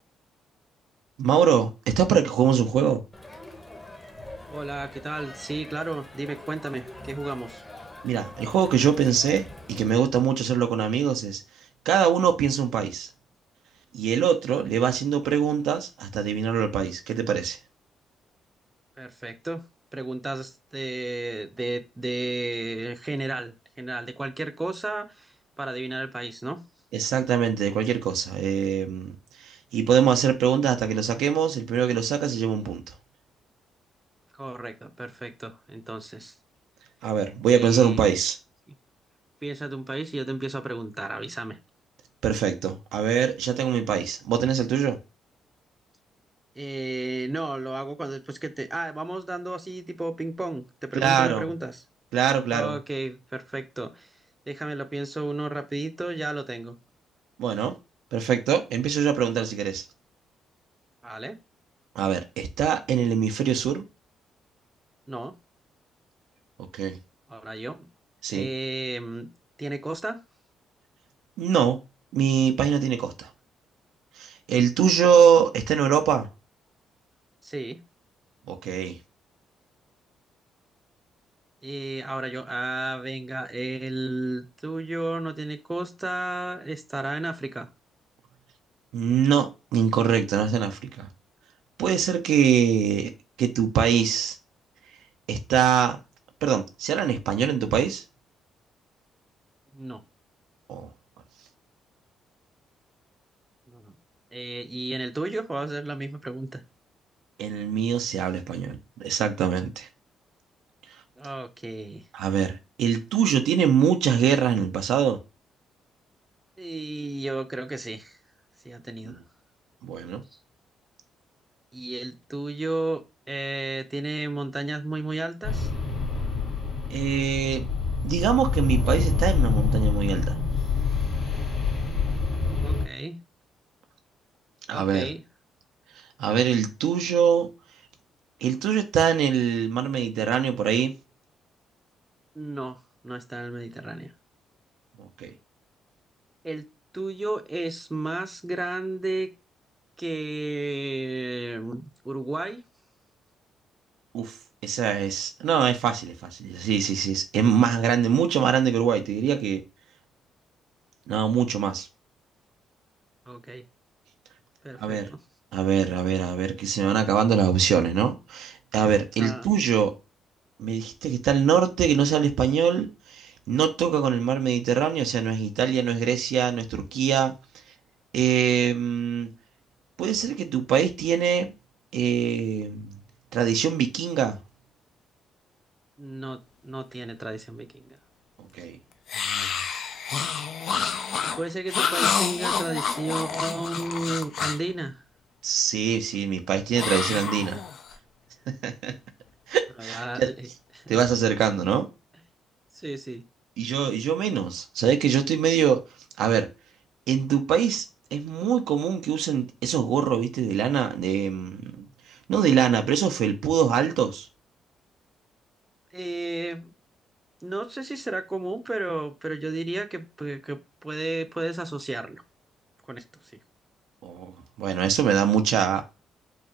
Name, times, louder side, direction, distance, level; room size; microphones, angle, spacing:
voice 1, 1.2-3.0 8.0-11.4 11.9-13.1 13.9-17.6 26.9-29.2 29.4-32.8 37.0-38.4 42.2-45.0 51.0-51.5 52.1-52.8 57.4-57.8 58.1-59.8 62.0-63.8 66.7-67.0 68.2-68.5 71.4-71.8 72.1-73.3 74.2-76.3 78.5-79.0 88.9-91.1 91.8-93.1 93.4-94.4 95.3-96.0 96.4-98.0 100.7-100.9 107.4-109.9 112.1-115.2 119.0-119.1 119.8-120.2 126.9-127.7 128.0-130.4 134.7-135.1 136.2-137.5 138.4-140.9 145.0-145.3 154.1-154.4 154.6-159.6 161.1-161.9 164.8-165.1 165.5-169.9 170.6-177.4 178.1-179.3 180.0-181.5 181.9-182.9 183.3-184.4 188.4-188.8 195.4-197.6 198.5-199.0 199.5-200.3 200.9-201.9 203.6-205.8 206.2-206.5 207.1-207.9 208.1-211.9 212.3-214.3 224.0-225.8, right 8 dB, 85° right, 0.5 m, -23 dB
Crowd, 3.1-9.9, left 1 dB, 15° left, 0.9 m, -44 dB
voice 2, 4.5-7.6 14.5-14.6 19.0-19.6 19.9-26.6 34.3-36.3 37.5-38.1 39.4-41.6 46.6-51.8 52.5-54.1 54.5-56.7 61.0-61.4 65.1-65.4 67.3-67.9 68.3-69.3 69.6-70.2 77.4-77.8 81.6-87.7 99.7-100.0 103.7-104.0 104.3-106.6 111.2-112.0 116.6-118.2 118.6-119.2 120.3-120.4 121.7-125.7 132.6-133.2 134.7-135.2 142.3-144.1 146.4-146.6 146.9-149.3 150.0-152.6 163.3-163.6 164.6-165.2 169.2-169.5 186.0-188.0 190.3-190.5 191.2-195.0 199.8-200.5 200.7-201.0 202.8-203.2 215.9-216.7 217.4-222.2 222.9-223.3, right 2 dB, 15° right, 0.5 m, -33 dB
sound 1, 125.4-132.9, left 4 dB, 85° left, 2.3 m, -26 dB
sound 2, 189.1-194.7 196.8-197.9, left 6 dB, 65° left, 0.4 m, -28 dB
4.7 x 2.4 x 2.9 m
cardioid pair, 90°, 0 cm